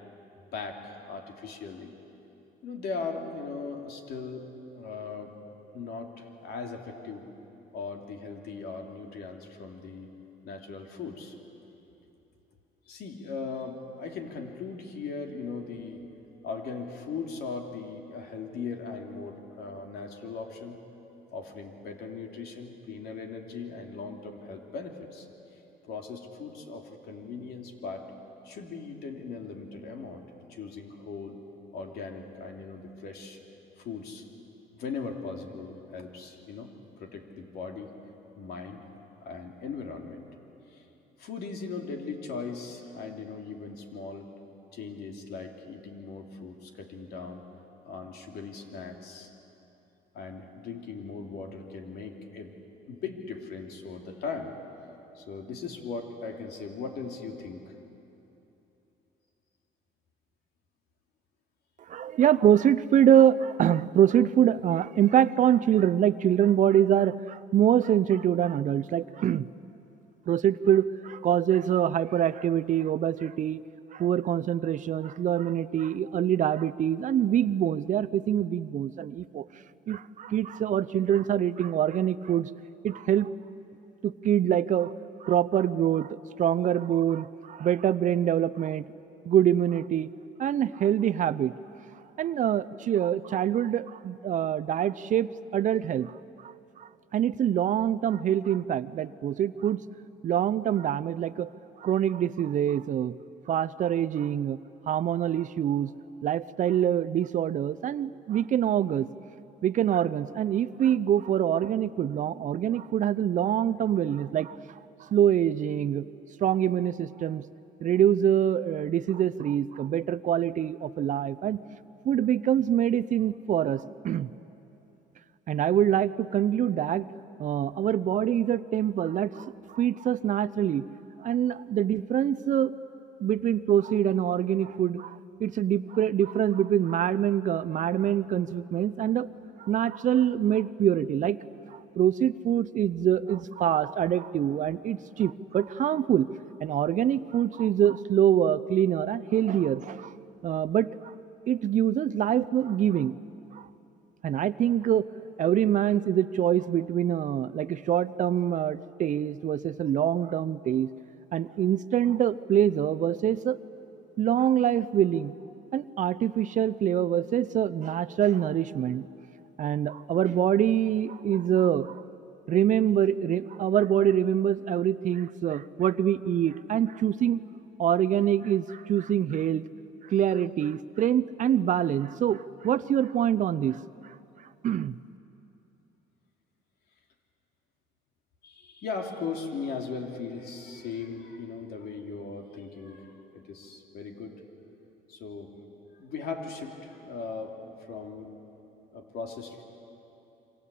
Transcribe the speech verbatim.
back artificially, you know, they are, you know, still uh, not as effective or the healthy or nutrients from the natural foods. See, uh, I can conclude here, you know, the organic foods are the uh, healthier and more uh, natural option, offering better nutrition, cleaner energy, and long-term health benefits. Processed foods offer convenience but should be eaten in a limited amount, choosing whole, organic, and, you know, the fresh foods whenever possible helps, you know, protect the body, mind, and environment. Food is, you know, deadly choice, and, you know, even small changes like eating more fruits, cutting down on sugary snacks, and drinking more water can make a big difference over the time. So this is what I can say. What else you think? Yeah, processed food uh, processed food uh, impact on children, like children bodies are more sensitive than adults, like processed food causes uh, hyperactivity, obesity, poor concentration, low immunity, early diabetes, and weak bones. They are facing weak bones. And if, if kids or children are eating organic foods, it helps to kid like a proper growth, stronger bone, better brain development, good immunity, and healthy habit. And uh, ch- uh, childhood uh, diet shapes adult health, and it's a long-term health impact that processed foods long-term damage like uh, chronic diseases, uh, faster aging, hormonal issues, lifestyle uh, disorders, and weaken organs, weaken organs. And if we go for organic food, long organic food has a long-term wellness like slow aging, strong immune systems, reduce uh, uh, diseases risk, better quality of life, and food becomes medicine for us. And I would like to conclude that uh, our body is a temple that s- feeds us naturally. And the difference uh, between proceed and organic food, it's a dip- difference between madman, co- madman consequence and a natural made purity. Like proceed foods is, uh, is fast, addictive, and it's cheap but harmful. And organic foods is uh, slower, cleaner, and healthier. Uh, but it gives us life giving. And I think uh, every man's is a choice between uh, like a short term uh, taste versus a long term taste, and instant uh, pleasure versus uh, long life willing, and artificial flavor versus uh, natural nourishment. And our body is uh, remember re- our body remembers everything uh, what we eat, and choosing organic is choosing health, clarity, strength, and balance. So what's your point on this? Yeah, of course, me as well feels same, you know, the way you're thinking. It is very good. So we have to shift uh, from a processed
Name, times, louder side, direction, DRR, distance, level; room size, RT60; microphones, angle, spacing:
voice 1, 0.5-2.0 2.6-4.4 4.7-5.3 5.7-7.2 7.7-10.1 10.4-11.4 12.9-16.0 16.4-20.8 21.3-28.0 28.4-31.4 31.7-33.4 33.8-34.2 34.7-36.7 37.0-37.9 38.4-38.8 39.2-40.2 40.7-40.9 41.2-44.3 44.7-47.4 47.9-49.3 50.1-52.6 52.9-54.5 55.1-57.7 188.4-194.4 195.1-195.5 195.9-197.6 197.9-198.3 198.9-199.6, left 4 dB, 70° left, 3 dB, 3.2 m, -39 dB
voice 2, 61.9-69.5 70.3-73.6 73.9-79.5 79.9-82.5 82.8-83.3 84.0-84.9 85.2-88.9 89.3-90.1 90.4-91.5 92.2-96.1 96.4-99.8 100.2-101.5 101.8-103.1 103.5-104.6 104.9-105.9 106.2-109.1 109.6-114.6 115.1-116.1 116.4-117.5 117.8-121.6 122.0-124.3 125.5-127.1 127.4-130.8 131.2-132.7 133.2-139.3 139.6-141.4 141.7-146.3 146.6-150.1 150.4-151.1 151.5-153.1 153.5-153.7 154.2-155.1 155.4-160.9 161.3-163.6 164.2-165.3 165.7-169.1 169.6-172.0 172.5-177.4 177.8-179.6 180.1-183.8 184.6-185.0, right 10 dB, 50° right, 15 dB, 0.6 m, -25 dB
28.0 x 25.0 x 8.5 m, 3.0 s
cardioid pair, 110°, 17 cm